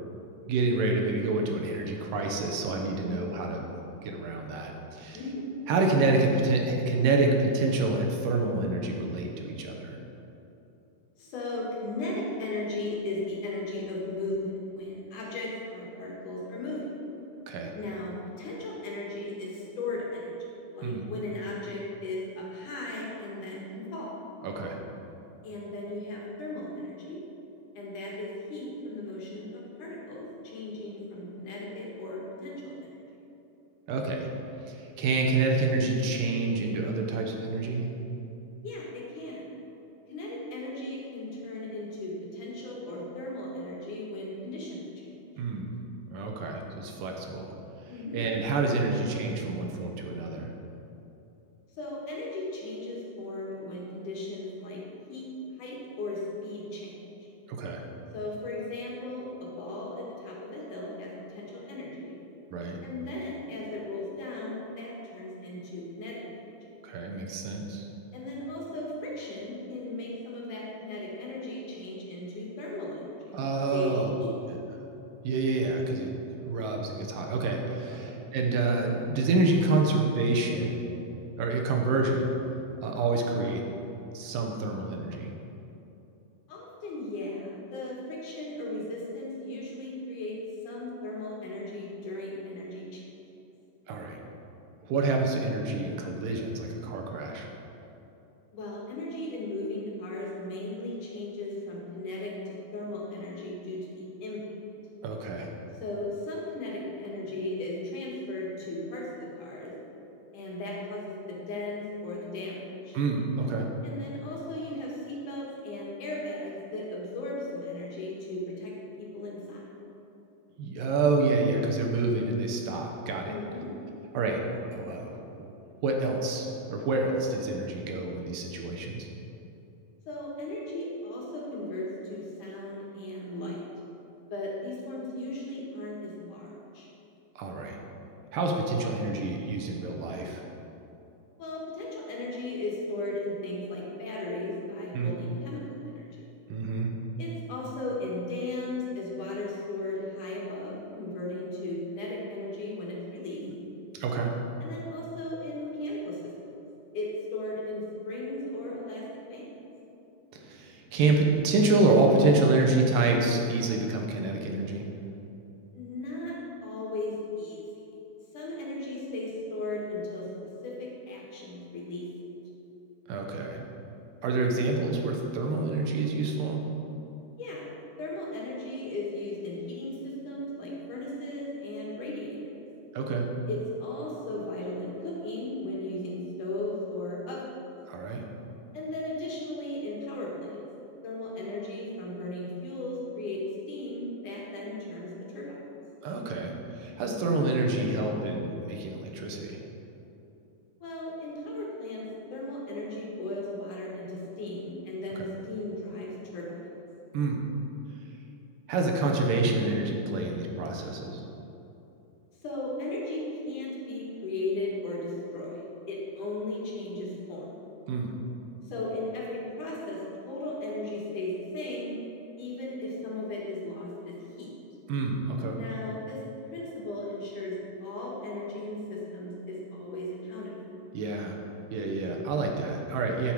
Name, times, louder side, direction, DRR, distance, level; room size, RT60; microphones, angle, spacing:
voice 1, 0.4-3.6 4.0-5.2 5.7-10.0 17.5-17.7 20.8-21.0 24.4-24.8 33.9-34.3 34.7-37.9 45.4-45.7 46.1-47.5 48.1-50.5 57.5-57.8 62.5-62.8 66.8-67.9 73.3-74.1 75.2-76.1 76.5-80.9 81.4-82.3 82.8-83.6 84.1-85.3 93.9-94.2 94.8-97.5 105.0-105.5 112.9-113.7 120.6-123.4 124.1-125.5 125.8-129.1 137.4-137.8 138.3-140.4 144.9-145.1 146.5-146.9 153.4-153.5 154.0-154.3 160.3-164.9 173.1-173.6 174.2-176.6 182.9-183.3 187.9-188.3 196.0-199.6 205.2-205.3 207.1-207.4 208.7-211.2 217.9-218.1 224.9-225.6 230.9-231.4 231.7-233.3, right 3 dB, 80° right, 2 dB, 2.6 m, -28 dB
voice 2, 5.1-5.5 11.2-16.9 17.7-24.1 25.4-27.2 27.7-33.0 38.6-39.5 40.1-45.1 47.9-48.2 51.8-54.8 55.1-55.3 55.6-57.0 58.1-62.2 62.8-66.7 68.1-73.3 73.7-74.3 77.8-78.0 86.5-90.4 90.6-93.0 98.5-104.5 105.8-109.7 110.3-113.0 113.8-118.7 119.0-119.7 123.3-123.7 130.1-133.6 134.3-136.9 141.4-146.3 147.2-153.4 154.6-156.2 156.9-159.0 159.3-159.6 165.7-166.4 166.6-167.8 168.3-170.3 170.6-172.1 177.4-177.7 178.0-182.5 183.5-187.5 188.7-190.6 191.0-193.4 193.7-195.6 200.8-202.1 202.3-206.6 212.4-217.5 218.6-220.0 220.3-221.9 222.4-224.5 225.6-226.2 226.5-227.5 227.8-230.5, left 2 dB, 65° left, -3 dB, 3.1 m, -36 dB
11.5 x 7.2 x 4.7 m, 2.9 s
omnidirectional pair, 3.9 m